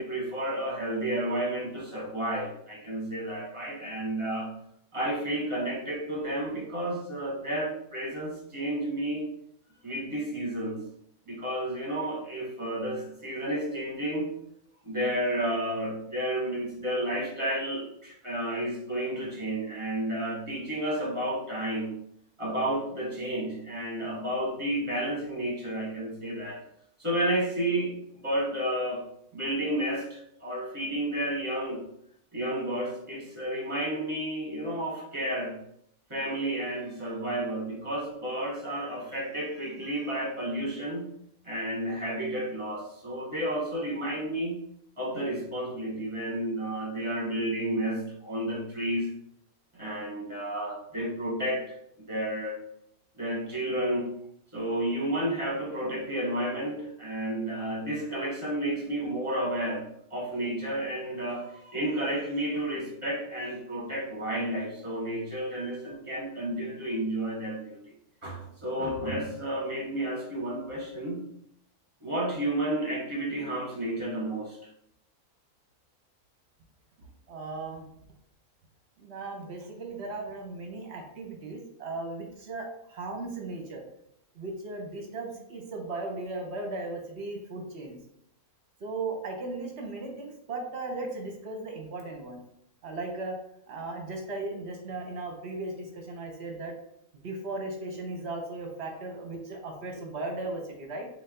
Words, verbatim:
prefer a healthy environment to survive. I can say that, right? And uh, I feel connected to them because uh, their presence change me with the seasons. Because you know, if uh, the season is changing, their uh, their means their lifestyle uh, is going to change, and uh, teaching us about time, about the change, and about the balancing nature. I can say that. So when I see bird uh, building nest or feeding their young young birds, it's uh, remind me, you know, of care, family, and survival, because birds are affected quickly by pollution and habitat loss. So they also remind me of the responsibility when uh, they are building nest on the trees, and uh, they protect their their children. So human have to protect the environment, and uh, this connection makes me more aware of nature, and uh, encourage me to respect and protect wildlife, so nature generation can continue to enjoy that beauty. So that's uh, made me ask you one question: what human activity harms nature the most? Uh, Now, basically, there are uh, many activities uh, which uh, harms nature, which uh, disturbs its biodi- biodiversity food chains. So I can list many things, but uh, let's discuss the important ones. Uh, like uh, uh, just I, just uh, in our previous discussion, I said that deforestation is also a factor which affects biodiversity, right?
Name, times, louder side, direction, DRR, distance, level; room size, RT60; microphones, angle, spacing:
voice 1, 0.0-4.5 4.9-9.3 9.8-10.9 11.2-14.3 14.8-22.0 22.4-26.6 27.0-27.9 28.2-29.0 29.3-31.8 32.3-35.6 36.1-41.1 41.4-44.6 45.0-49.1 49.7-51.6 52.1-52.6 53.2-54.1 54.5-67.8 68.2-71.2 72.0-74.6, right 1 dB, 20° right, -4 dB, 1.3 m, -31 dB
voice 2, 77.3-77.8 79.0-83.8 84.3-88.0 88.8-92.4 92.8-93.3 93.7-96.7 97.1-101.1, right 2 dB, 50° right, 1 dB, 1.0 m, -37 dB
4.3 x 2.5 x 3.7 m, 0.73 s
omnidirectional pair, 1.6 m